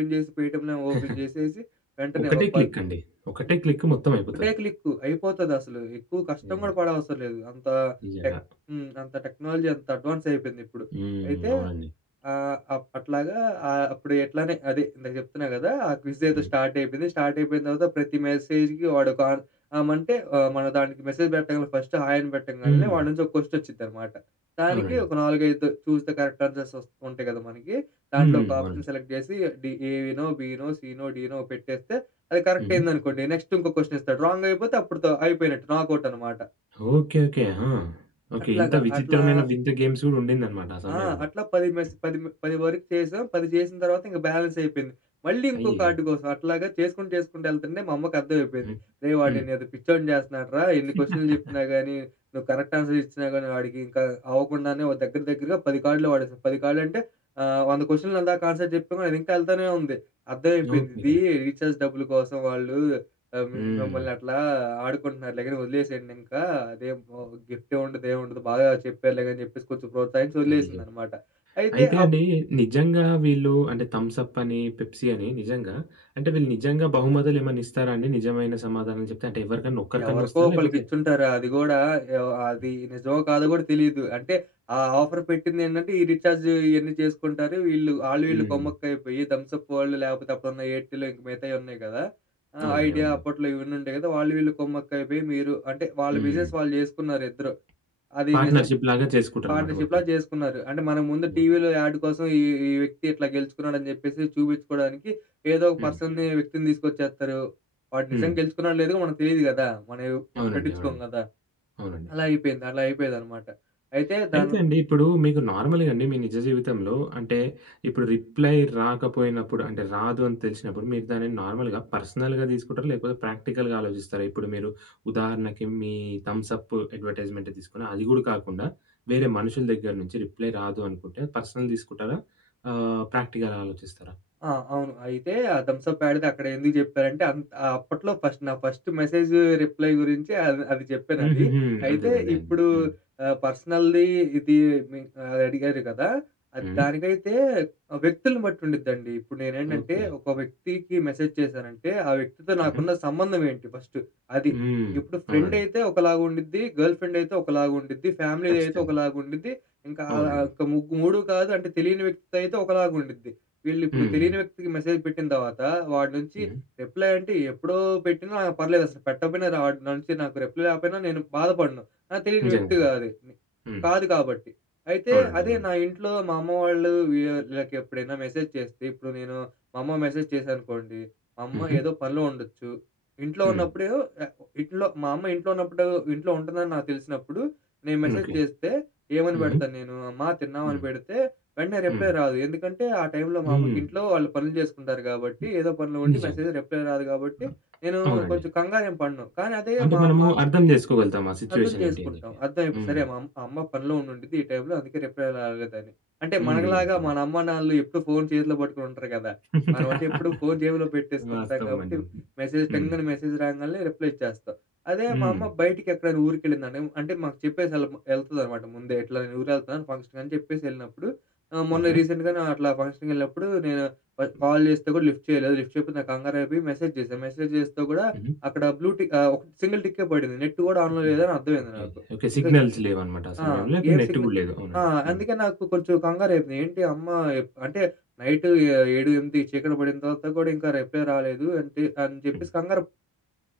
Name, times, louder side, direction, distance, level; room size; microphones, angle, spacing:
voice 1, 0.0-1.6 2.0-2.7 4.4-7.9 8.2-8.3 8.7-10.9 11.2-11.7 12.2-12.8 13.1-19.4 19.7-24.1 24.6-27.8 28.1-32.0 32.3-36.4 38.5-39.4 40.9-44.9 45.2-48.7 49.0-52.1 52.3-57.0 57.4-60.0 60.3-63.0 63.3-71.1 71.6-72.1 80.0-92.1 92.5-97.5 98.1-98.7 99.5-105.2 105.4-107.5 107.9-110.2 110.5-111.3 112.1-113.4 113.9-114.6 134.4-141.5 141.8-142.9 143.2-146.2 146.5-154.0 154.3-154.6 154.9-159.6 159.8-163.2 163.6-166.5 166.8-171.8 172.1-173.1 173.8-174.4 174.9-179.5 179.7-181.1 181.4-182.8 183.2-184.3 184.6-187.5 187.8-188.8 189.1-191.3 191.6-197.5 197.8-200.3 201.5-201.9 202.2-205.9 206.2-209.3 209.7-212.0 212.4-214.3 214.9-221.1 221.5-223.9 224.2-228.1 228.4-231.9 232.3-232.5 233.4-234.3 234.7-237.9 238.2-242.8, equal, 5° right, 0.8 m, -25 dB
voice 2, 2.1-3.0 3.3-4.5 6.4-6.7 8.0-8.4 10.9-11.9 16.3-16.5 22.6-23.0 24.7-25.0 28.2-28.8 32.6-32.8 36.8-38.0 38.3-41.2 45.5-45.9 48.6-48.8 49.2-49.4 51.1-51.2 60.6-61.1 63.5-64.1 70.5-70.8 71.7-80.8 82.6-82.7 88.3-88.7 92.6-93.2 96.1-96.5 98.3-100.0 101.3-101.4 105.8-105.9 108.1-108.4 110.4-111.0 111.8-112.1 114.3-128.7 129.1-132.2 132.6-134.1 141.2-142.4 142.7-142.9 146.6-146.9 149.7-150.1 152.7-152.8 154.5-155.0 155.3-155.6 158.5-158.8 160.1-160.4 163.9-164.3 166.4-166.6 172.4-172.7 173.7-173.8 175.1-175.6 181.5-181.8 183.4-183.6 188.0-188.4 189.3-189.6 190.6-190.8 191.9-192.1 193.4-193.8 196.0-196.4 197.4-197.5 198.0-198.4 199.8-202.1 202.7-203.0 206.4-206.8 209.5-210.2 211.2-212.0 212.7-212.9 215.1-215.4 221.7-222.0 228.1-228.3 231.0-231.1 231.8-234.8 235.0-235.2, right 1 dB, 30° right, 1.0 m, -25 dB
2.9 x 2.0 x 2.3 m
cardioid pair, 80°, 45 cm